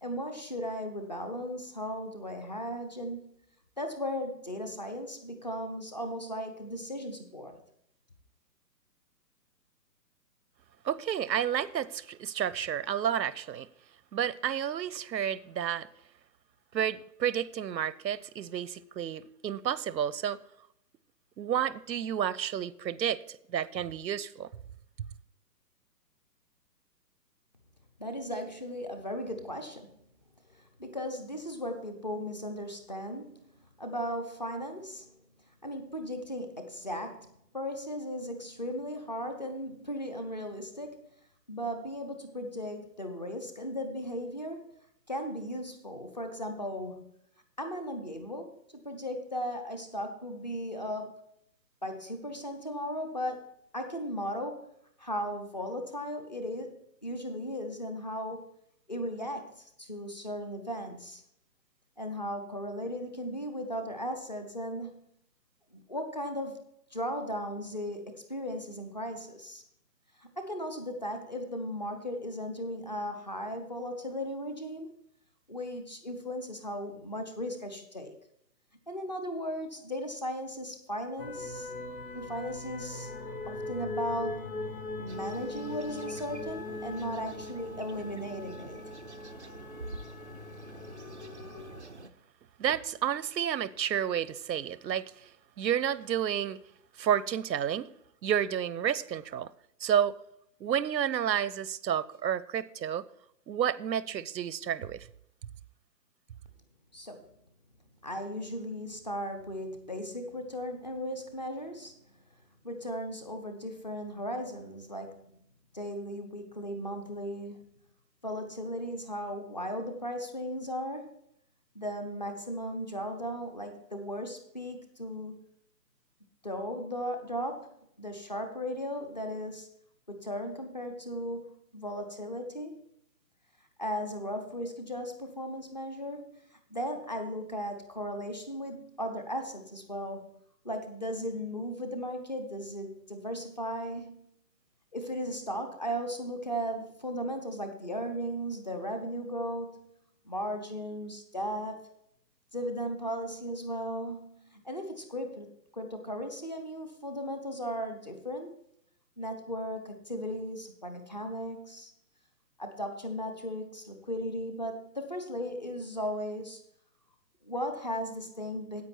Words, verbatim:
And what should I rebalance? How do I hedge? And that's where data science becomes almost like decision support. Okay, I like that st- structure a lot actually. But I always heard that pre- predicting markets is basically impossible. So, what do you actually predict that can be useful? That is actually a very good question because this is where people misunderstand about finance. I mean, predicting exact prices is extremely hard and pretty unrealistic, but being able to predict the risk and the behavior can be useful. For example, I might not be able to predict that a stock will be up by two percent tomorrow, but I can model how volatile it is, usually is and how it reacts to certain events and how correlated it can be with other assets and what kind of drawdowns it experiences in crisis. I can also detect if the market is entering a high volatility regime, which influences how much risk I should take. And in other words, data science is finance, and finance is often about managing what is uncertain and not actually eliminating it. That's honestly a mature way to say it. Like, you're not doing fortune telling, you're doing risk control. So, when you analyze a stock or a crypto, what metrics do you start with? So, I usually start with basic return and risk measures, returns over different horizons like daily, weekly, monthly. Volatility is how wild the price swings are. The maximum drawdown, like the worst peak to dull do- drop, the sharp radio, that is return compared to volatility as a rough risk adjusted performance measure. Then I look at correlation with other assets as well. Like, does it move with the market? Does it diversify? If it is a stock, I also look at fundamentals like the earnings, the revenue growth, margins, debt, dividend policy as well. And if it's crypto, cryptocurrency, I mean, fundamentals are different. Network, activities, supply mechanics, adoption metrics, liquidity. But the first layer is always what has this thing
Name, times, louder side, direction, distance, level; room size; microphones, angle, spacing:
voice 1, 0.0-3.3 3.8-7.6 28.0-29.9 30.5-33.5 33.8-35.1 35.6-37.3 37.5-41.1 41.5-44.6 45.1-47.1 47.6-48.5 48.8-51.1 51.8-54.7 55.0-58.4 58.9-61.2 62.0-65.0 65.7-66.6 66.9-69.6 70.2-74.9 75.5-78.1 78.9-81.7 82.1-83.1 83.5-84.6 85.0-88.8 106.9-107.2 108.0-112.0 112.6-115.3 115.7-117.7 118.2-121.1 121.7-125.3 126.4-129.7 130.1-132.8 133.8-140.4 140.6-144.2 144.9-149.9 150.2-151.8 152.5-155.5 155.7-158.5 159.2-161.9 162.6-166.6 167.4-168.8, equal, 25° left, 0.8 m, -36 dB
voice 2, 10.8-13.7 14.1-15.9 16.7-20.4 21.4-24.5 25.0-25.1 92.6-95.3 95.6-96.6 97.0-97.9 98.2-99.5 99.8-100.1 100.6-103.0 103.5-105.1, right 9 dB, 90° right, 0.8 m, -30 dB
sound 1, 81.2-91.8, left 2 dB, 55° left, 1.7 m, -41 dB
sound 2, 85.1-92.1, right 3 dB, 45° right, 0.4 m, -47 dB
9.5 x 8.6 x 4.4 m
hypercardioid pair, 175°, 50 cm